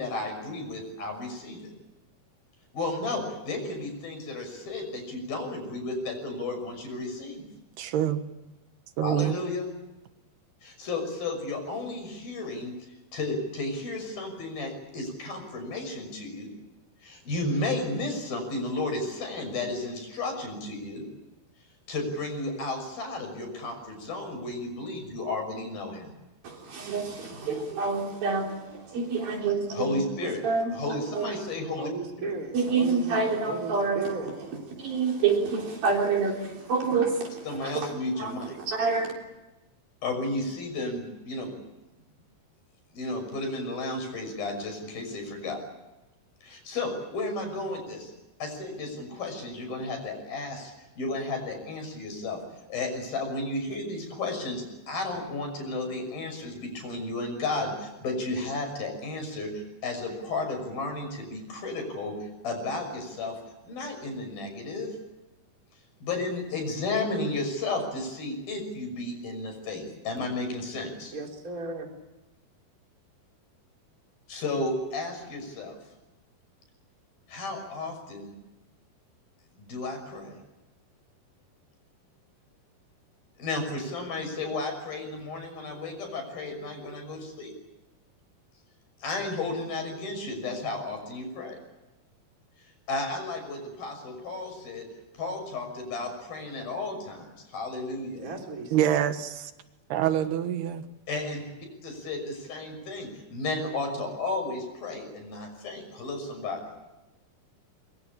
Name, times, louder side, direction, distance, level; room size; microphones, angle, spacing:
voice 1, 0.0-1.7 2.7-7.4 9.0-9.7 10.6-12.7 13.1-16.5 17.0-21.1 21.9-26.1 29.7-30.4 30.7-31.9 32.2-32.3 37.4-38.6 40.0-41.5 42.9-45.6 46.4-48.1 48.4-52.4 52.7-63.4 63.6-64.9 66.0-71.1 74.3-75.8 77.3-78.3 79.6-80.4 83.4-87.5 89.0-91.6 92.9-94.9 95.2-98.2 101.1-101.4 102.0-106.6, left 2 dB, 65° left, 8.0 m, -33 dB
voice 2, 7.8-8.2 9.0-9.4 98.7-99.3 99.9-100.8, right 11 dB, 80° right, 3.4 m, -25 dB
voice 3, 26.4-30.0 30.4-30.7 31.1-31.3 32.5-37.8 38.2-38.3 38.7-39.1, right 4 dB, 65° right, 5.3 m, -28 dB
voice 4, 31.8-34.3 71.1-71.9 98.2-98.9, right 3 dB, 20° right, 4.1 m, -36 dB
24.0 x 23.5 x 8.8 m
omnidirectional pair, 4.6 m